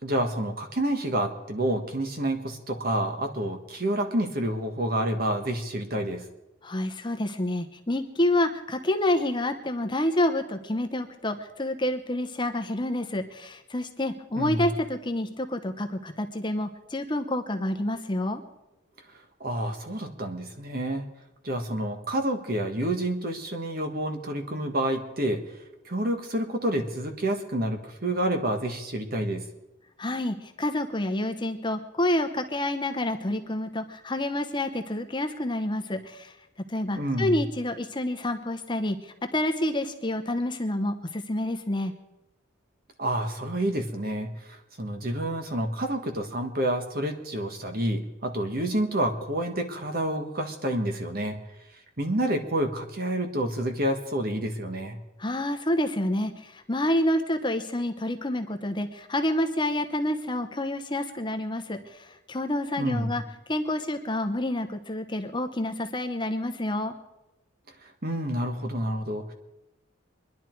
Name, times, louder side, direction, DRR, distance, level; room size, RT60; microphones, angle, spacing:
voice 1, 0.0-6.2 14.4-14.7 19.4-21.0 21.4-25.4 25.8-29.4 37.0-37.4 43.0-51.4 52.0-55.0 62.8-63.1 67.8-69.3, right 1 dB, 45° right, 5 dB, 1.6 m, -28 dB
voice 2, 6.6-18.4 30.0-36.3 36.7-41.9 55.2-63.2 63.5-66.9, left 1 dB, 25° left, 7 dB, 0.9 m, -28 dB
25.0 x 11.0 x 4.6 m, 0.98 s
head